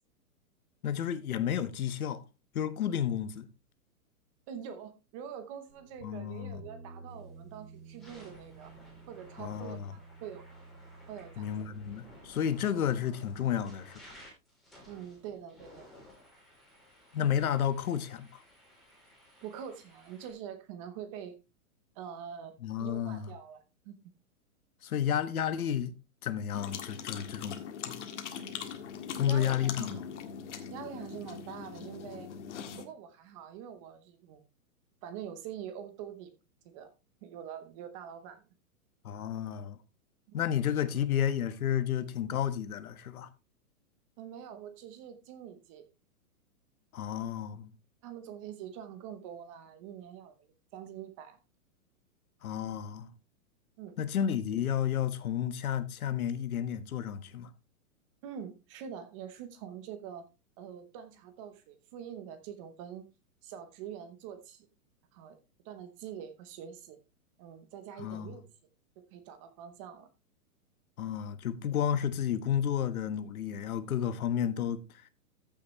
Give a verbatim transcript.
那就是也没有绩效，就是固定工资。呃有，如果公司这个营业额达到我们当时制定的那个，或者超出的话，啊，会有会有加明白薪。明白。所以这个是挺重要的，是吧？嗯，对的对的，那没达到扣钱嘛？不扣钱，这是可能会被呃优化掉啊，了。所以压力压力怎么样？这这这种工作压力压力大吗？压力还是蛮大的，因为不过我还好，因为我是我反正有 C E O 兜底，这个有了有大老板。啊，那你这个级别也是就挺高级的了，是吧？嗯，没有，我只是经理级，哦他们总监级赚的更多啦，一年要有将近一百。哦，那嗯经理级要要从下下面一点点做上去嘛？嗯，是的，也是从这个呃端茶倒水、复印的这种文小职员做起，然后不断的积累和学习，嗯，再加一点运啊气，就可以找到方向了。啊，就不光是自己工作的努力，也要各个方面都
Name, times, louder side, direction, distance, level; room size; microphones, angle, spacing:
voice 1, 0.8-2.2 2.5-3.5 6.0-6.6 9.4-9.9 11.4-14.1 17.1-18.4 22.6-23.2 24.8-26.0 26.2-28.0 29.2-30.1 39.0-39.8 40.3-43.3 46.9-47.7 52.4-53.1 54.0-57.5 68.0-68.4 71.0-75.1, left 9 dB, 70° left, 1.4 m, -32 dB
voice 2, 4.5-8.7 9.1-10.5 11.1-11.5 14.9-15.9 19.4-21.4 22.0-24.0 29.1-30.0 30.7-32.3 32.8-34.4 35.0-36.3 36.7-36.9 37.2-38.4 40.3-40.4 44.2-45.8 48.0-50.5 50.7-51.4 53.8-54.0 58.2-60.2 60.6-63.0 63.4-64.7 65.1-65.4 65.6-67.0 67.4-68.4 69.0-70.1, right 8 dB, 20° right, 0.8 m, -45 dB
sound 1, 5.7-13.1, right 4 dB, 80° right, 2.3 m, -53 dB
sound 2, 7.1-7.4 7.8-20.3, left 1 dB, ahead, 3.2 m, -57 dB
sound 3, 26.5-32.9, left 7 dB, 55° left, 1.7 m, -41 dB
14.0 x 6.4 x 3.1 m
hypercardioid pair, 160°, 44 cm